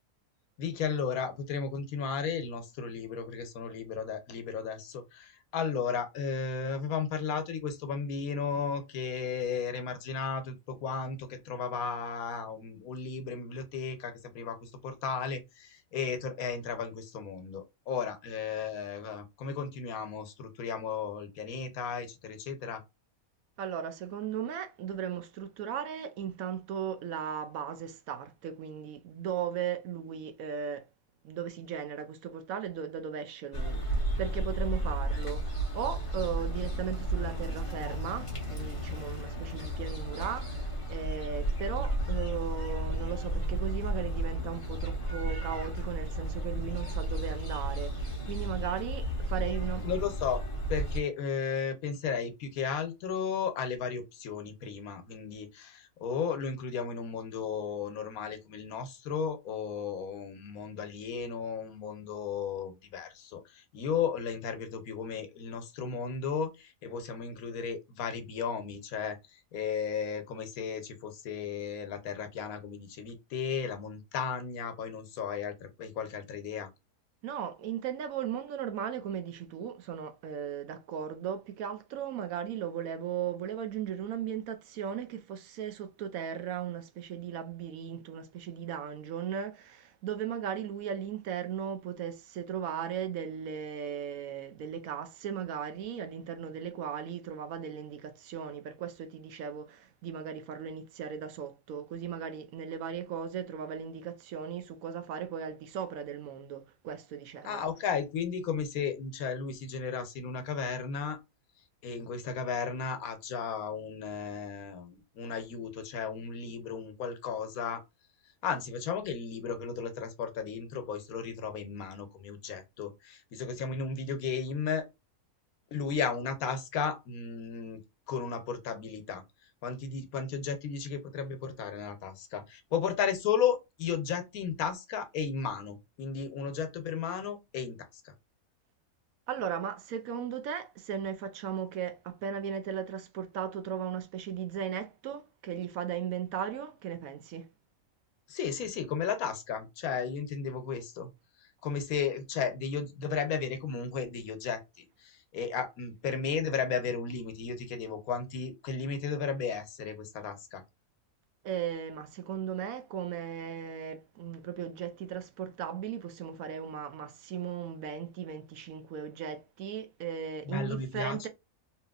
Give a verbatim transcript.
Vicky, allora potremo continuare il nostro libro perché sono libero, ade- libero adesso. Allora, eh, avevamo parlato di questo bambino che era emarginato e tutto quanto, che trovava un, un libro in biblioteca, che si apriva questo portale e, tor- e entrava in questo mondo. Ora, eh, come continuiamo? Strutturiamo il pianeta, eccetera, eccetera. Allora, secondo me dovremmo strutturare intanto la base start, quindi dove lui, eh, dove si genera questo portale e do- da dove esce lui, perché potremmo farlo o eh, direttamente sulla terraferma, quindi diciamo una specie di pianura, eh, però eh, non lo so perché così magari diventa un po' troppo caotico, nel senso che lui non sa dove andare, quindi magari farei una... Non lo so, perché eh, penserei più che altro alle varie opzioni prima, quindi o lo includiamo in un mondo normale come il nostro, o un mondo alieno, un mondo diverso. Io la interpreto più come il nostro mondo e possiamo includere vari biomi, cioè eh, come se ci fosse la terra piana, come dicevi te, la montagna, poi non so, hai altra- hai qualche altra idea? No, intendevo il mondo normale come dici tu, sono eh, d'accordo, più che altro magari lo volevo, volevo aggiungere un'ambientazione che fosse sottoterra, una specie di labirinto, una specie di dungeon, dove magari lui all'interno potesse trovare delle, delle casse, magari all'interno delle quali trovava delle indicazioni, per questo ti dicevo di magari farlo iniziare da sotto, così magari nelle varie cose trovava le indicazioni su cosa fare poi al di sopra del mondo, questo dicevo. Ah, ok, quindi come se cioè, lui si generasse in una caverna e in questa caverna ha già un, eh, un aiuto, cioè un libro, un qualcosa. Anzi, facciamo che il libro che lo trasporta dentro poi se lo ritrova in mano come oggetto. Visto che siamo in un videogame, lui ha una tasca, mh, con una portabilità. Quanti, di- quanti oggetti dici che potrebbe portare nella tasca? Può portare solo gli oggetti in tasca e in mano, quindi un oggetto per mano e in tasca. Allora, ma secondo te se noi facciamo che appena viene teletrasportato trova una specie di zainetto che gli fa da inventario, che ne pensi? Sì, sì, sì, come la tasca, cioè io intendevo questo, come se, cioè, degli og- dovrebbe avere comunque degli oggetti e ah, mh, per me dovrebbe avere un limite, io ti chiedevo quanti, che limite dovrebbe essere questa tasca. Eh, ma secondo me come mm, proprio oggetti trasportabili possiamo fare un ma- massimo un venti venticinque oggetti, eh, Bello, mi piace. indifferente.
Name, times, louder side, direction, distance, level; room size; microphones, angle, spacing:
voice 1, 0.6-22.8 49.8-50.4 50.7-76.7 107.4-111.2 111.8-117.8 118.4-124.8 125.7-127.8 128.1-129.2 129.6-138.1 148.3-151.1 151.6-160.6 170.4-171.3, left 6 dB, 80° left, 1.1 m, -34 dB
voice 2, 23.6-30.8 31.2-49.9 77.2-107.6 139.3-147.5 161.4-171.3, right 8 dB, 75° right, 1.0 m, -37 dB
sound 1, 33.5-51.0, right 1 dB, 35° left, 0.6 m, -33 dB
2.8 x 2.8 x 2.3 m
omnidirectional pair, 1.5 m